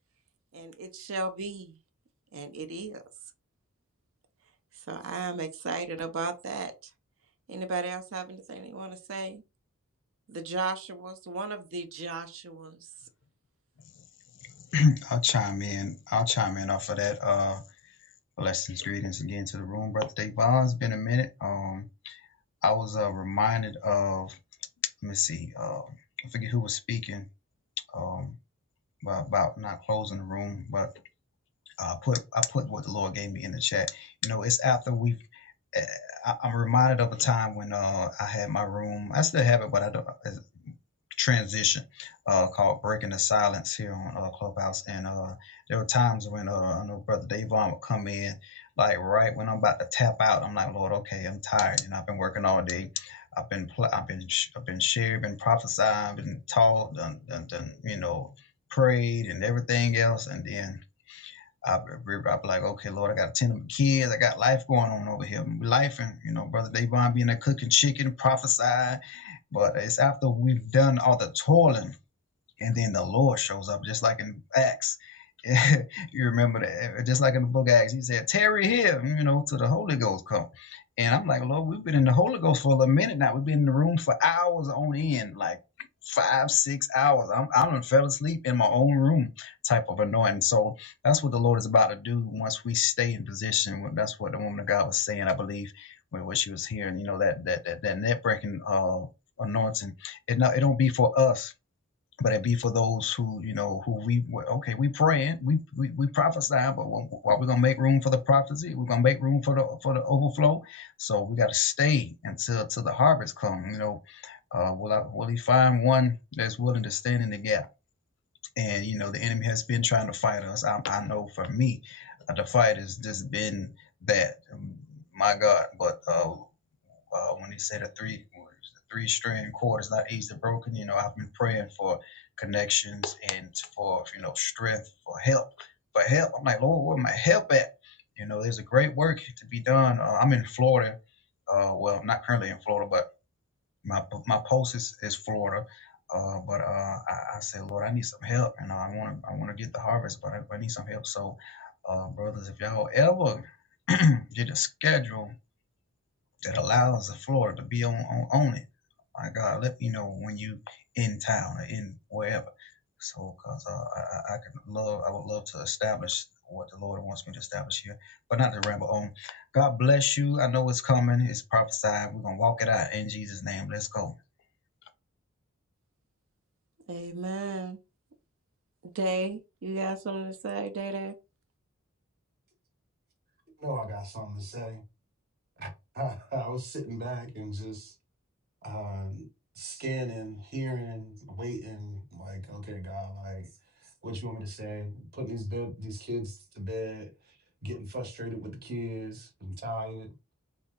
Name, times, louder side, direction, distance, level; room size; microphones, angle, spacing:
voice 1, 0.5-1.8 2.3-3.0 4.9-6.7 7.5-9.4 10.3-12.9 176.9-177.8 178.9-181.1, right 3 dB, 70° right, 0.5 m, -34 dB
voice 2, 14.7-17.6 18.4-22.2 22.6-24.4 25.0-25.9 26.3-27.2 27.9-28.4 29.0-30.9 31.8-35.2 35.7-40.7 41.2-58.3 58.7-60.8 61.1-71.9 72.6-85.6 86.1-99.1 99.4-101.5 102.2-117.7 118.6-123.7 124.0-126.4 127.1-128.5 128.9-135.7 135.9-141.0 141.5-143.0 143.8-153.5 153.9-155.3 156.4-158.6 159.1-162.7 163.0-168.0 168.3-174.1, left 5 dB, 60° left, 0.4 m, -26 dB
voice 3, 183.6-184.8 185.6-185.7 185.9-187.9 188.6-189.3 189.6-193.5 193.8-197.1 197.6-200.1, equal, 50° right, 0.8 m, -36 dB
2.7 x 2.0 x 3.5 m
head